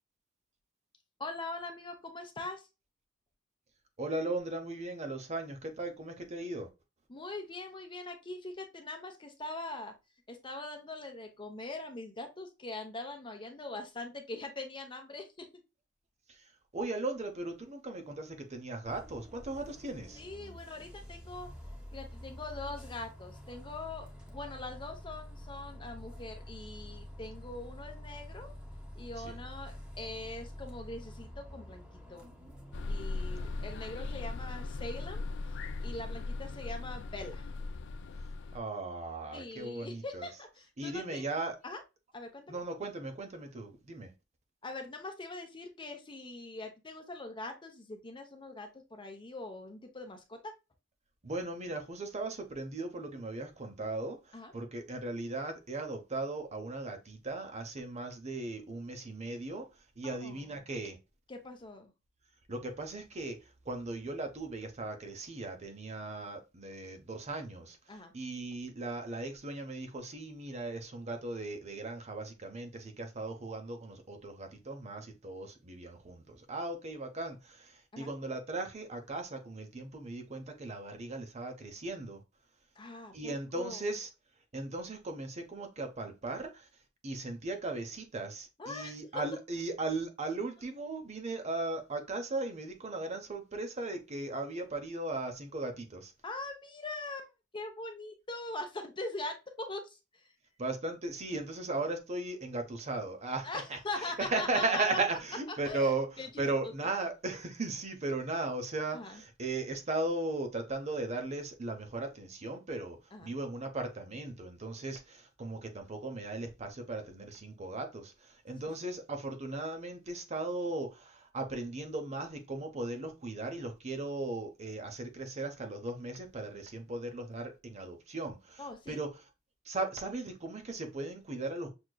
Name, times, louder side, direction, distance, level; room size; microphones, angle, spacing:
voice 1, 1.2-2.7 7.1-9.9 10.3-15.5 20.2-21.5 21.9-28.5 29.0-31.8 32.1-32.2 32.9-35.2 35.8-37.5 39.3-41.3 41.6-41.8 42.1-42.6 44.6-50.5 54.3-54.5 60.0-60.5 61.3-61.9 67.9-68.1 77.9-78.1 82.8-83.8 88.6-89.0 96.2-100.3 103.4-104.8 105.6-105.9 106.2-106.7 108.9-109.2 113.1-113.3 128.6-129.0, left 2 dB, 25° left, 0.7 m, -42 dB
voice 2, 4.0-6.7 16.3-16.4 16.7-20.2 29.2-29.4 33.3-33.6 38.5-40.3 40.8-41.6 42.5-44.1 51.2-59.7 60.0-61.0 62.5-82.2 83.1-84.1 84.5-86.7 87.0-96.1 100.6-106.1 106.4-129.3 129.6-131.7, right 2 dB, 35° right, 0.8 m, -37 dB
Bus, 18.9-32.9, equal, 5° right, 0.9 m, -47 dB
sound 1, 32.7-38.6, left 3 dB, 60° left, 0.4 m, -38 dB
6.2 x 2.9 x 2.2 m
head